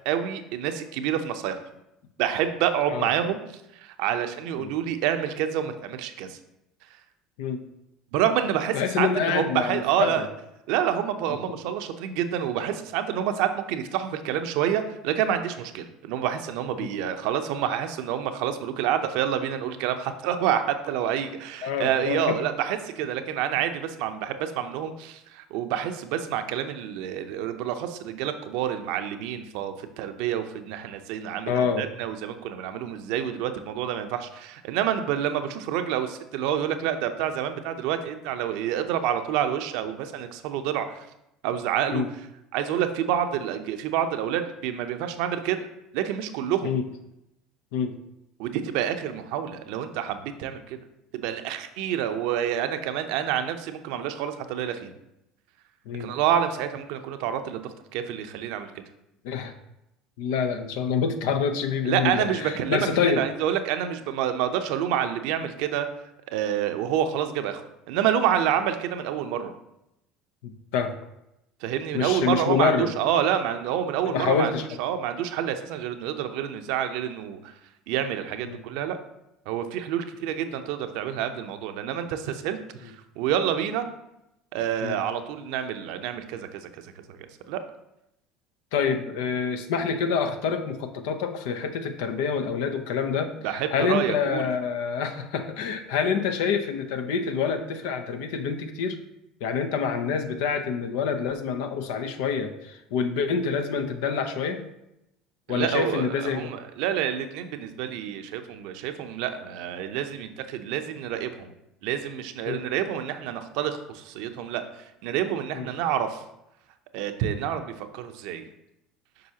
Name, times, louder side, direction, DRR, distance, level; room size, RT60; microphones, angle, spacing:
voice 1, 0.0-1.6 2.2-3.4 3.8-6.4 8.1-10.3 10.7-41.1 41.4-42.0 42.5-45.6 45.9-46.8 48.4-50.8 51.1-54.9 56.0-58.8 61.8-62.9 63.2-65.9 66.3-69.5 71.6-74.5 74.8-77.5 77.9-79.0 79.5-83.9 84.5-87.6 93.4-94.5 105.5-111.5 111.8-114.6 115.0-116.2 116.9-118.4, right 9 dB, 70° right, 8 dB, 0.6 m, -28 dB
voice 2, 8.7-10.3 11.5-11.6 21.6-22.4 31.5-31.9 41.9-42.1 46.6-46.8 47.7-48.0 55.9-56.1 59.2-59.5 60.2-63.3 70.4-70.9 71.9-72.9 74.1-74.6 78.4-78.6 84.8-85.0 88.7-99.0 99.4-104.6 105.5-106.5 112.5-112.6 115.5-115.7, left 6 dB, 75° left, 7 dB, 0.7 m, -27 dB
7.6 x 5.4 x 2.8 m, 0.85 s
hypercardioid pair, 75°, 0 cm